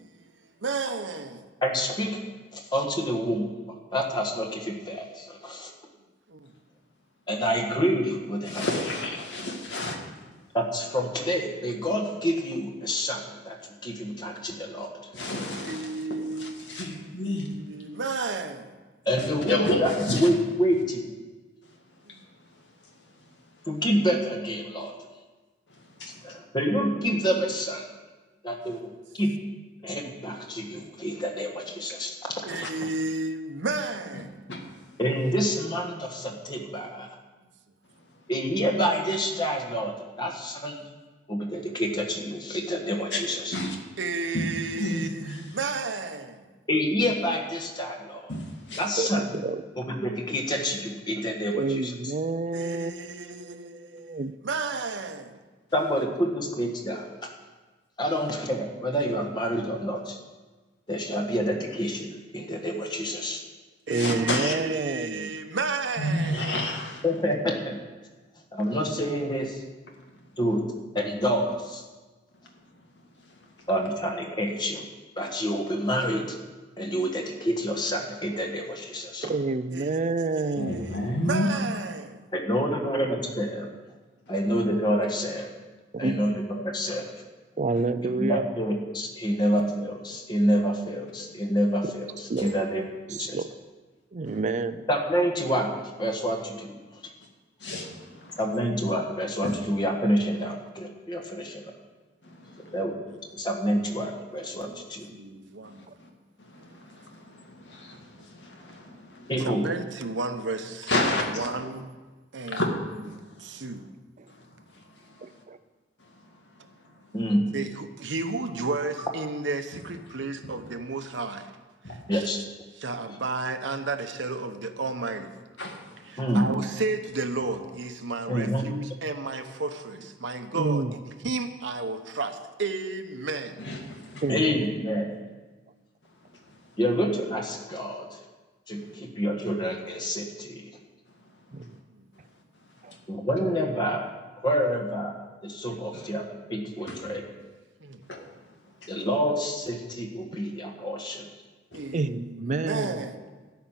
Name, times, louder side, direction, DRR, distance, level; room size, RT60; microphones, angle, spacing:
voice 1, 0.6-1.5 6.3-6.5 15.6-18.8 22.1-22.2 32.4-34.4 44.0-46.5 52.5-55.4 63.9-66.5 79.7-82.3 103.3-103.5 104.6-105.8 109.4-110.9 111.3-111.9 112.3-112.6 113.1-113.9 117.5-121.5 121.9-122.4 122.8-125.3 126.1-130.8 131.2-133.6 141.9-142.0 147.8-148.0 151.7-153.2, right 3 dB, 90° right, 8 dB, 1.0 m, -33 dB
voice 2, 1.6-2.2 2.5-5.7 7.3-8.6 10.5-13.6 13.8-14.9 19.0-21.1 23.7-24.9 26.2-27.8 28.4-28.9 29.2-29.3 29.8-32.7 35.0-37.1 38.3-40.8 41.3-43.5 46.7-48.3 48.8-49.2 49.8-51.9 55.7-57.1 58.0-60.2 60.9-63.4 67.0-67.8 68.5-69.6 70.4-70.6 70.9-71.8 73.7-74.9 75.2-76.4 76.8-79.3 82.3-83.7 84.3-85.5 86.0-87.1 88.2-92.8 93.1-93.4 94.9-95.7 96.0-96.8 98.4-101.7 102.7-103.0 103.3-105.1 109.3-109.7 117.1-117.5 122.1-122.4 126.2-126.4 128.3-128.7 134.3-135.1 136.8-138.2 138.7-140.7 143.1-144.1 144.4-145.1 145.4-146.2 146.5-147.2 148.9-151.3, equal, 25° left, 2 dB, 1.5 m, -28 dB
voice 3, 8.4-10.0 15.1-15.9 16.4-17.5 19.2-20.3 22.1-22.2 22.9-23.0 25.7-26.4 34.5-34.8 43.1-43.2 43.5-43.8 44.3-44.5 44.8-45.6 48.3-48.9 63.9-64.5 66.0-67.0 69.9-70.0 72.4-72.5 73.2-73.5 80.6-81.6 84.3-84.4 94.2-94.4 97.6-98.4 99.4-99.6 102.2-102.8 105.6-106.1 106.4-109.3 110.9-111.5 112.5-112.7 113.0-113.7 114.3-115.4 116.0-117.1 120.4-120.5 121.8-122.1 125.6-126.2 133.6-134.2 136.3-136.8 141.7-141.8 142.8-142.9 145.9-146.1 146.9-147.0 148.1-148.3 148.8-148.9 151.7-151.8, left 1 dB, 75° left, 1 dB, 2.1 m, -32 dB
voice 4, 49.0-49.6 51.5-52.9 53.4-54.3 63.9-65.3 79.2-80.8 85.9-86.4 87.6-88.5 92.3-92.6 93.1-93.5 94.1-94.9 105.9-106.0 114.2-114.3 115.2-115.6 130.6-130.9 134.2-134.7 141.5-141.8 142.8-143.0 145.7-145.8 151.9-153.0, right 3 dB, 40° right, 12 dB, 0.5 m, -29 dB
13.0 x 5.8 x 9.1 m, 1.3 s
head